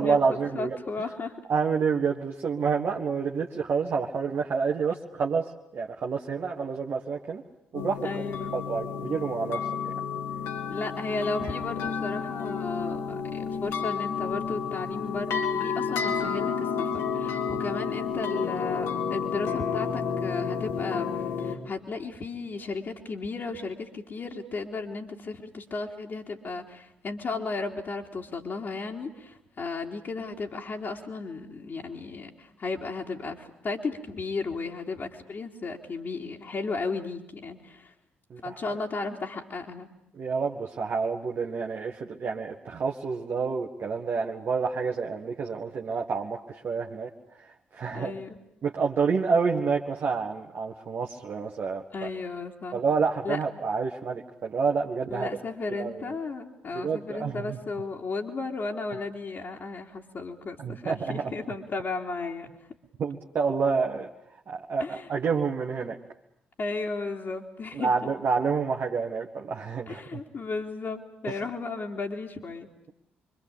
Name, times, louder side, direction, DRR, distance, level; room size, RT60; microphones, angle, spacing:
voice 1, 0.0-0.8 1.5-7.4 7.7-8.0 8.5-10.0 38.3-38.7 40.1-47.1 47.4-48.1 48.6-52.1 52.7-55.3 55.8-56.0 56.7-57.6 60.6-61.3 63.0-64.1 64.5-66.0 67.7-70.2, right 5 dB, 45° right, 1 dB, 1.8 m, -28 dB
voice 2, 0.5-1.3 8.0-8.6 10.7-21.1 21.4-37.9 38.4-39.9 47.9-48.4 51.9-52.8 53.2-53.4 55.1-62.5 64.8-65.1 66.6-67.9 69.9-72.7, left 3 dB, 40° left, -1 dB, 3.2 m, -34 dB
sound 1, 7.7-21.6, left 6 dB, 60° left, 3.2 m, -31 dB
26.5 x 24.5 x 8.7 m, 0.78 s
figure-of-eight pair, 40°, 5 cm